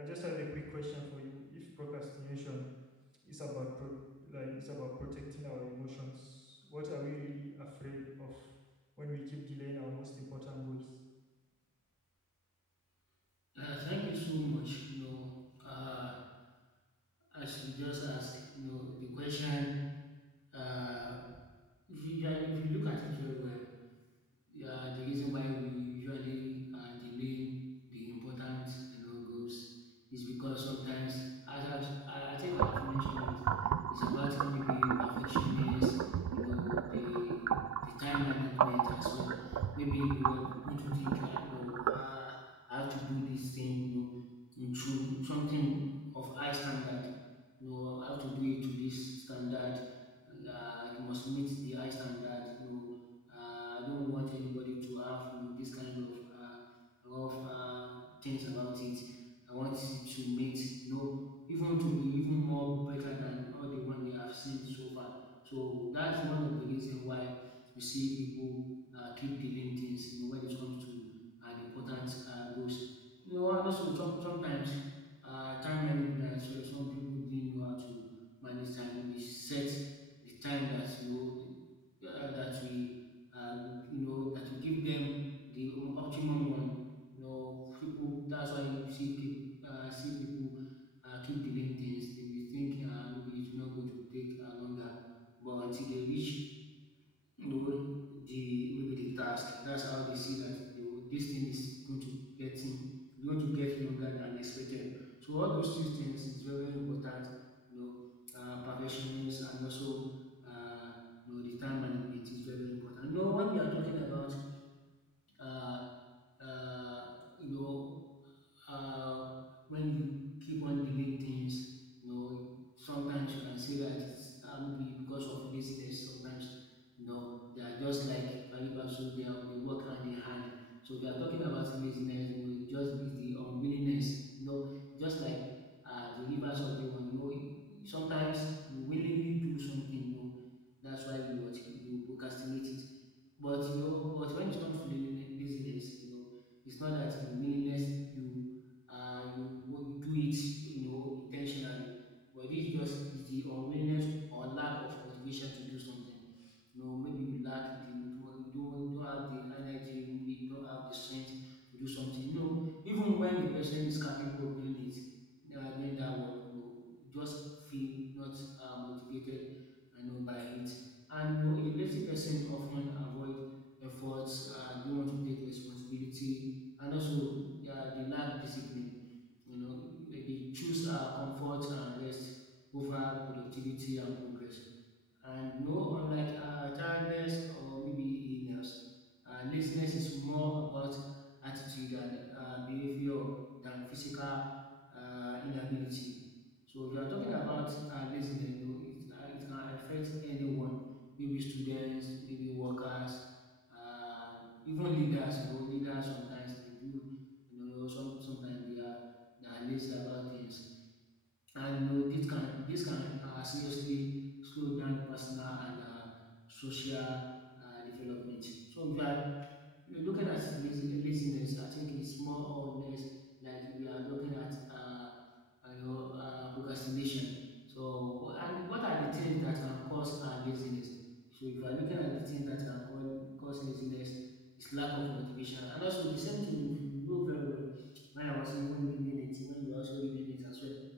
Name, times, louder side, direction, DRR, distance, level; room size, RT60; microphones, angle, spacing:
voice 1, 0.0-2.6 3.2-3.9 4.2-8.5 9.0-11.0, left 1 dB, 5° right, -5 dB, 3.0 m, -44 dB
voice 2, 13.5-15.3 15.6-16.2 17.3-19.9 20.5-21.3 21.9-23.7 24.5-27.5 27.9-29.7 30.1-33.4 33.9-36.0 36.3-37.5 37.8-42.4 42.7-44.2 44.5-47.1 47.6-50.0 50.3-52.9 53.3-56.6 57.0-59.2 59.5-61.2 61.5-67.4 67.7-68.6 68.9-71.1 71.4-72.9 73.2-74.8 75.2-78.1 78.4-79.8 80.2-81.5 82.0-83.0 83.3-86.8 87.1-90.6 91.0-95.0 95.4-96.5 97.4-102.8 103.2-107.3 107.7-108.0 108.3-110.1 110.4-114.4 115.4-115.9 116.4-117.9 118.6-119.3 119.7-121.7 122.0-122.4 122.8-126.6 127.0-130.5 130.8-135.5 135.8-140.3 140.8-142.8 143.4-146.3 146.6-148.4 148.9-151.9 152.3-165.1 165.4-169.4 169.9-170.8 171.1-173.4 173.8-176.5 176.8-179.0 179.4-182.3 182.7-184.6 185.2-188.8 189.2-191.0 191.4-194.5 194.9-196.2 196.7-200.8 201.2-203.2 203.7-207.0 207.5-209.1 209.4-210.6 211.5-216.1 216.5-219.5 219.9-223.1 223.4-225.2 225.6-227.4 227.7-230.9 231.3-234.2 234.6-237.7 238.1-240.7, equal, 85° left, -5 dB, 4.3 m, -39 dB
sound 1, 32.5-42.0, right 8 dB, 80° right, 0.3 m, -35 dB
15.0 x 12.0 x 2.7 m, 1.3 s
head